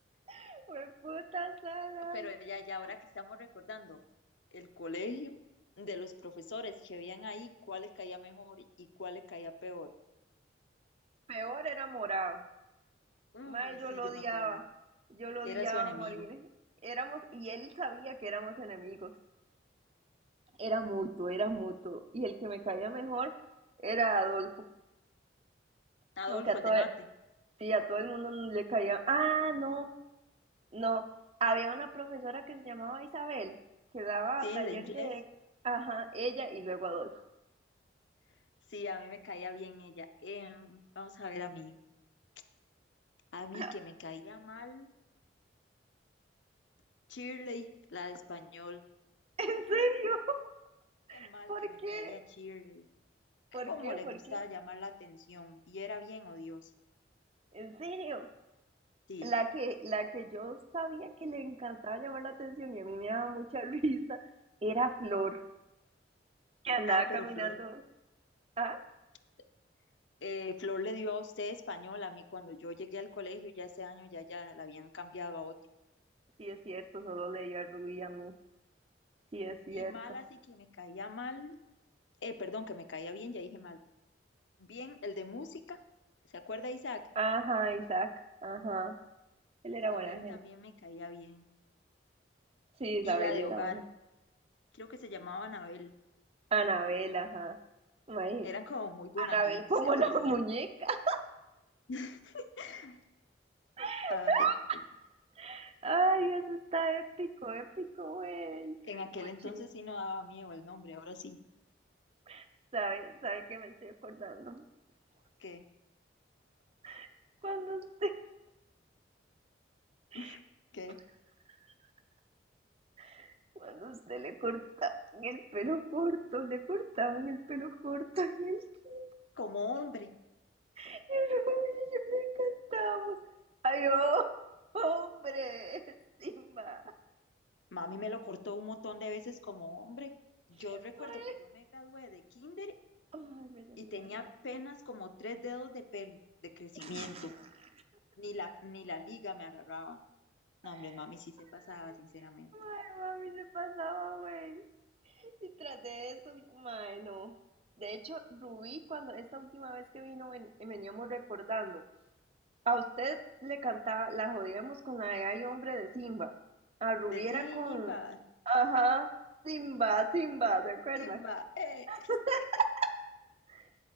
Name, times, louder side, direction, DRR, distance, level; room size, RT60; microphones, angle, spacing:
voice 1, 0.3-2.3 11.3-12.4 13.4-14.6 15.1-16.5 16.8-19.1 20.6-23.3 23.8-24.7 26.3-26.8 27.6-29.9 30.7-31.0 31.4-33.6 33.9-35.2 35.6-37.1 43.5-43.7 49.4-50.4 51.1-52.2 53.5-54.4 57.5-58.3 59.2-64.3 64.6-65.4 66.6-67.8 68.6-68.8 76.4-78.4 79.3-80.0 87.2-88.1 88.4-88.9 89.6-90.4 92.8-93.8 96.5-97.6 98.1-98.5 99.2-101.2 103.8-104.5 105.4-108.7 109.4-109.6 112.3-112.4 112.7-114.6 116.8-117.1 117.4-118.1 120.1-120.4 123.0-123.3 123.6-129.1 130.8-133.2 133.6-134.2 134.7-135.8 136.2-136.8 141.0-141.3 143.1-143.9 146.8-147.3 150.6-151.0 151.7-151.8 152.5-154.6 155.2-155.3 155.6-157.3 157.8-161.8 162.7-163.2 163.4-166.3 166.8-167.9 168.5-169.1 169.4-171.2 171.9-172.4 172.8-172.9 173.5-173.6, right 3 dB, 35° right, 8 dB, 0.6 m, -34 dB
voice 2, 2.1-4.0 4.5-5.3 5.8-9.9 13.3-14.6 15.4-16.3 26.2-26.9 34.4-35.1 38.7-41.8 43.3-44.9 47.1-48.8 51.1-52.9 53.6-56.7 59.1-59.3 66.9-67.6 70.2-75.5 79.7-81.6 82.2-83.8 84.6-85.8 86.3-87.0 89.7-91.5 93.0-93.9 94.7-95.9 98.4-100.4 101.9-103.0 104.1-104.5 108.8-111.4 115.4-115.6 120.1-120.4 120.7-121.0 129.4-130.1 137.7-140.1 140.5-141.1 141.4-142.7 143.8-147.3 148.2-150.0 150.6-152.5 167.1-168.2 171.0-171.9, left 3 dB, 85° left, 8 dB, 0.7 m, -42 dB
17.5 x 8.3 x 2.4 m, 0.97 s
head